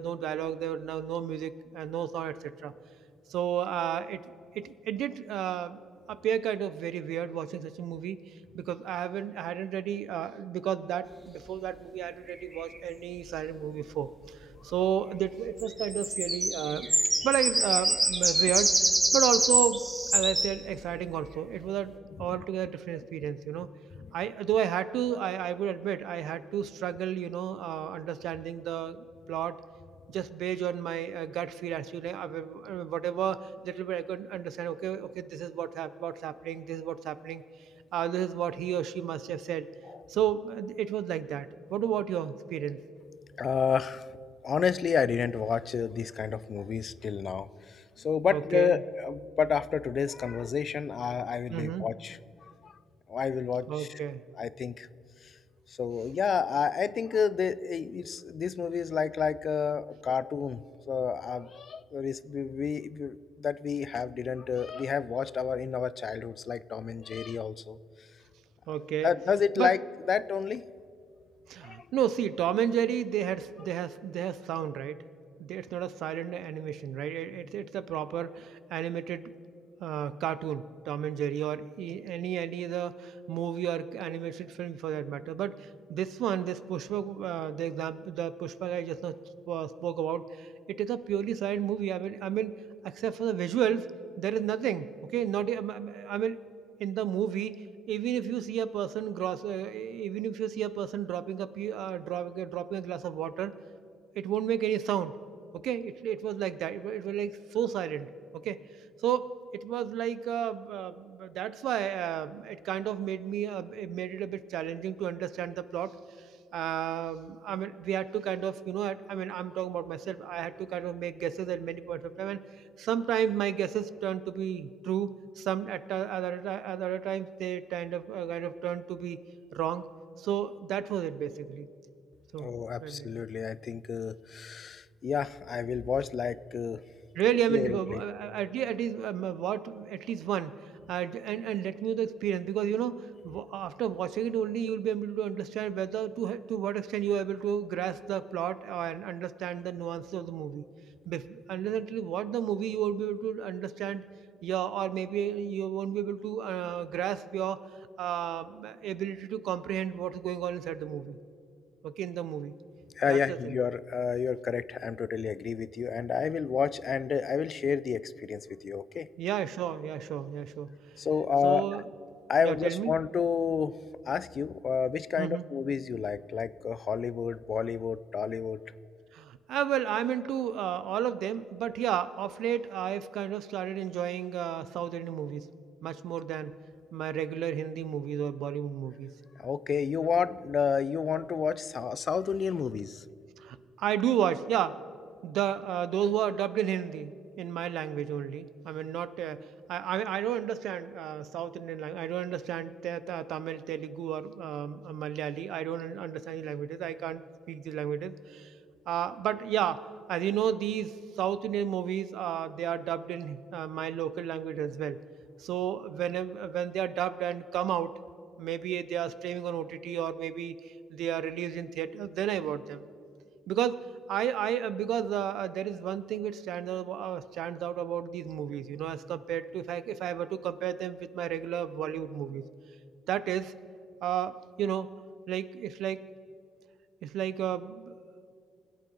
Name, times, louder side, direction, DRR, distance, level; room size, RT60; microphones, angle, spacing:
voice 1, 0.0-2.4 2.6-2.7 3.3-4.2 4.5-5.8 6.1-8.2 8.5-16.9 17.2-18.7 19.1-19.8 20.1-21.9 22.2-23.7 24.1-29.6 30.1-37.4 37.9-39.7 40.1-42.8 48.3-48.8 51.5-51.9 53.7-54.2 68.7-69.1 69.6-69.7 71.5-75.0 75.4-79.3 79.8-89.2 89.5-92.6 92.8-93.9 94.2-96.4 96.8-103.5 104.2-105.2 105.5-108.6 109.0-115.9 116.5-122.4 122.8-125.1 125.4-129.2 129.5-129.9 130.2-131.7 132.3-132.5 132.8-133.1 137.2-150.7 151.1-154.0 154.4-157.6 158.0-161.2 161.8-162.5 163.1-163.5 169.2-170.7 171.4-171.8 172.4-172.9 175.2-175.4 179.1-185.5 185.8-186.6 186.9-189.1 193.4-194.8 195.2-208.5 208.9-215.0 215.4-217.9 218.4-222.9 223.5-223.8 224.1-232.4 233.1-233.5 234.0-234.9 235.3-236.0 237.0-237.9, right 10 dB, 85° right, 15 dB, 0.4 m, -32 dB
sound 1, 12.8-12.9 15.6-20.5, right 2 dB, 15° right, 1.0 m, -25 dB
voice 2, 43.2-44.1 44.4-52.2 52.6-52.7 53.1-54.0 54.4-54.9 55.2-55.3 55.7-67.8 69.0-69.8 70.1-70.6 71.6-71.9 132.4-136.8 137.5-138.0 163.0-169.1 171.0-171.8 172.3-173.8 174.1-178.6 189.4-193.0, left 6 dB, 50° left, 18 dB, 0.3 m, -30 dB
20.5 x 8.4 x 3.9 m, 2.3 s
cardioid pair, 90°, 0 cm